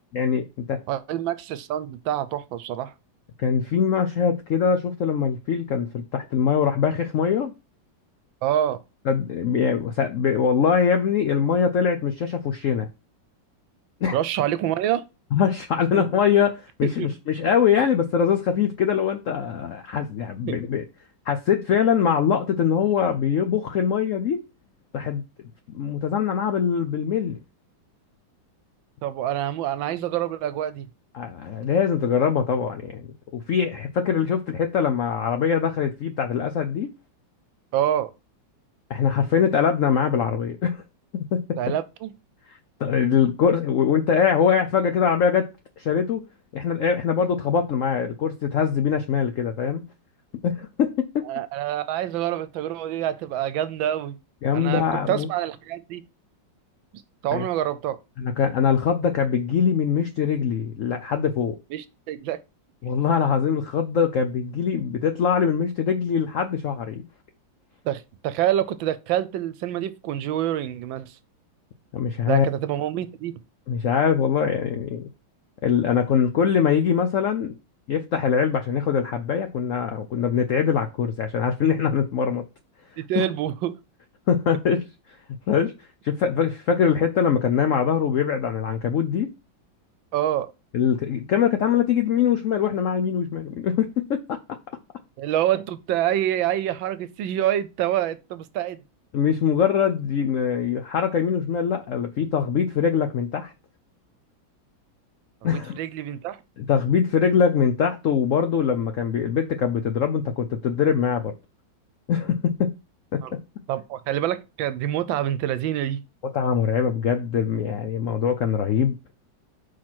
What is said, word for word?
يعني انت، الماكس الساوند بتاعها تحفه بصراحه. كان في مشهد كده شفت لما الفيل كان في تحت المايه وراح باخخ ميه. اه. صد- يعني س- ب- والله يا ابني الميه طلعت من الشاشه في وشنا. رش عليكم ميه. مش علينا ميه، مش مش مش قوي يعني، بس رذاذ خفيف كده لو انت حس... يعني ب... ب... حسيت فعلا مع لقطه ان هو بيبخ الميه دي، راحت متزامنه معاها بال... بالملي. طب انا همو... انا عايز اجرب الاجواء دي. آه، لازم تجربها طبعا يعني. وفي فاكر اللي شفت الحته لما عربيه دخلت فيه بتاعت الاسد دي، اه. احنا حرفيا اتقلبنا معاه بالعربيه. اتقلبتوا. الكرسي و- وانت قاعد، هو قاعد فجاه كده العربيه جت شالته، احنا احنا برضه اتخبطنا معاه، الكرسي اتهز بينا شمال كده فاهم. انا أنا عايز اجرب التجربه دي، هتبقى جامده قوي. انا جامده كنت اسمع عن الحاجات دي بس عمري ما جربتها. انا كان انا الخضه كانت بتجيلي من مشط رجلي لحد فوق. مش لا. والله العظيم الخضه كانت بتجيلي بتطلع لي من مشط رجلي لحد شعري. تخ- تخيل لو كنت دخلت السينما دي في كونجورينج مثلا، مش ده عارف. كانت هتبقى مميتة دي. مش عارف والله يعني. ال... انا كنت كل ما يجي مثلا يفتح العلبه عشان ياخد الحبايه، كنا كنا بنتعدل على الكرسي عشان عارفين ان احنا هنتمرمط. تتقلبوا. ماشي. ماشي. شوف فا- فاكر الحته لما كان نايم على ظهره وبيبعد عن العنكبوت دي، اه. الكاميرا كانت عماله تيجي يمين وشمال واحنا مع يمين وشمال يمين. اللي هو انتوا بتاع اي اي حركه سي جي اي، انت انت مستعد. مش مجرد ي- حركه يمين وشمال، لا في تخبيط في رجلك من تحت. ربيت في رجلي من تحت. تخبيط في رجلك من تحت، وبرضه لما كان بي... البت كانت بتضربه انت كنت بتتضرب معاها برضه. طب طب خلي بالك دي متعه بنت لذينه دي. متعه مرعبه بجد يعني، الموضوع كان رهيب.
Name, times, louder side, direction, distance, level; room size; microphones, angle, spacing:
voice 1, 0.1-0.8 3.4-7.5 9.1-12.9 14.0-14.1 15.3-20.8 21.3-24.4 24.9-25.2 25.7-27.4 31.1-33.1 33.3-36.9 38.9-40.8 41.1-41.7 42.5-45.5 45.8-46.2 46.5-49.8 50.4-51.3 54.4-55.3 57.3-57.4 58.2-61.6 62.8-67.0 71.9-72.5 73.7-75.0 75.6-77.5 77.9-82.4 83.2-83.3 84.3-84.8 85.5-89.3 90.7-94.4 99.1-103.5 105.4-105.8 106.6-111.3 112.1-112.7 113.1-113.2 116.3-119.0, left 7 dB, 85° left, 0.7 m, -23 dB
voice 2, 0.9-2.9 8.4-8.8 14.1-15.0 15.9-16.1 16.8-17.1 20.5-20.6 29.0-30.9 37.7-38.1 41.6-42.1 51.3-54.2 54.5-56.0 57.2-58.0 61.7-62.4 67.8-71.2 72.2-73.4 83.0-83.8 90.1-90.5 95.2-98.8 105.4-105.5 105.8-106.4 113.2-113.3 113.7-116.0, right 12 dB, 80° right, 1.4 m, -26 dB
4.9 x 4.4 x 6.0 m
omnidirectional pair, 2.1 m